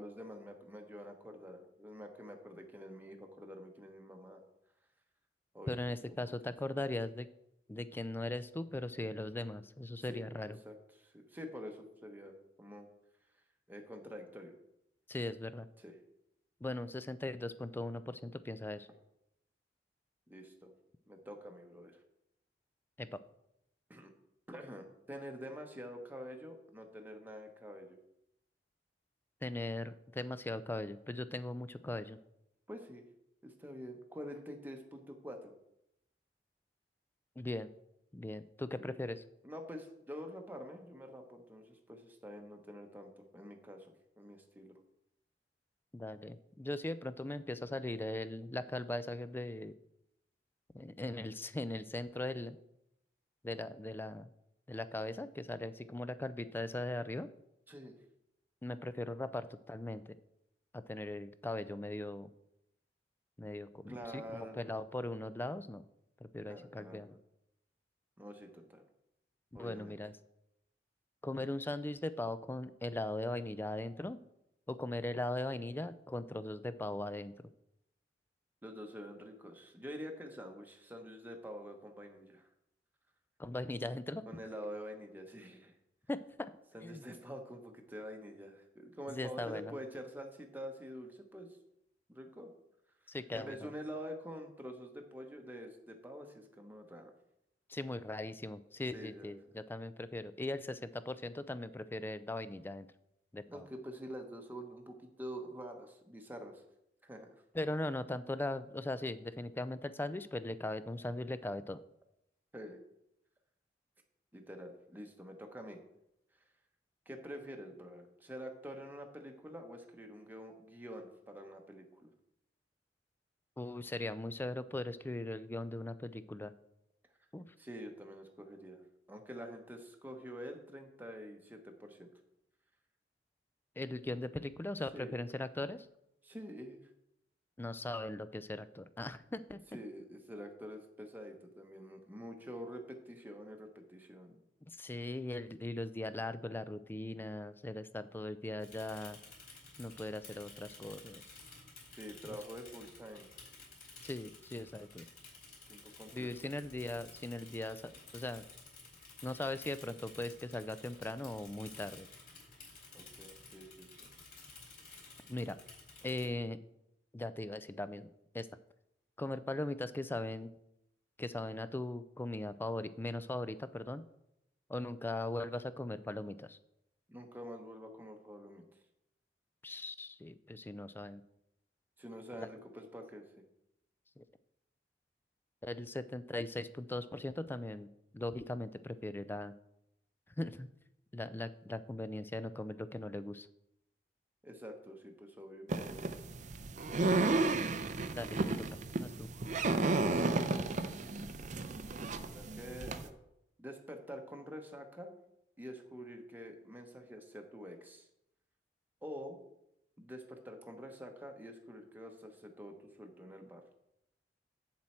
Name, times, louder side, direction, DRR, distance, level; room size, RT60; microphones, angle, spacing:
voice 1, 0.0-4.4 5.5-6.2 10.0-10.2 10.6-12.9 13.7-14.5 15.8-15.9 20.3-20.7 21.1-22.0 23.9-24.1 24.5-28.0 32.7-33.1 33.4-35.5 38.8-39.0 39.4-44.8 57.7-58.0 63.9-64.6 66.5-67.0 68.2-68.8 69.5-70.0 78.6-82.5 84.2-85.7 86.7-91.6 92.1-92.5 93.3-97.1 98.9-99.4 103.5-106.6 107.0-107.4 112.5-112.8 114.3-115.8 117.1-122.1 127.6-128.8 129.1-132.1 134.9-135.2 136.2-136.8 139.7-144.4 152.0-153.3 155.6-156.3 162.9-164.1 166.0-166.3 177.1-178.6 182.0-183.2 194.4-196.2 202.3-203.1 203.6-205.1 205.6-208.1 209.0-209.4 210.0-213.6, equal, 10° right, 3 dB, 0.9 m, -47 dB
voice 2, 5.7-7.3 7.7-10.6 15.1-15.7 16.6-18.9 23.0-23.2 29.4-32.2 37.4-37.7 38.1-39.2 45.9-49.7 50.7-52.6 53.4-54.3 54.7-57.3 58.6-60.0 60.7-62.3 63.4-65.8 66.2-67.1 69.6-70.1 71.2-74.2 74.7-77.3 83.4-84.4 86.1-86.5 86.8-87.0 89.1-89.7 93.1-93.7 97.7-102.9 103.3-103.7 107.5-111.8 123.6-126.5 127.3-127.4 133.8-135.9 137.6-139.6 144.7-149.2 149.8-151.2 154.0-155.0 156.1-157.8 158.1-158.4 159.2-162.1 165.3-165.6 166.0-166.6 167.1-168.1 168.3-168.5 169.2-170.5 171.2-174.0 174.7-176.6 179.6-181.2 182.4-182.5 184.2-184.3 185.6-187.9 188.1-189.5 190.4-190.7 191.1-193.5 198.1-198.7 199.0-199.3, left 2 dB, 10° left, 13 dB, 0.3 m, -39 dB
Bicycle / Mechanisms, 148.6-166.3, left 3 dB, 55° left, 3.1 m, -54 dB
sound 1, 195.7-203.1, right 3 dB, 45° right, 0.5 m, -33 dB
7.6 x 7.3 x 4.4 m, 0.82 s
head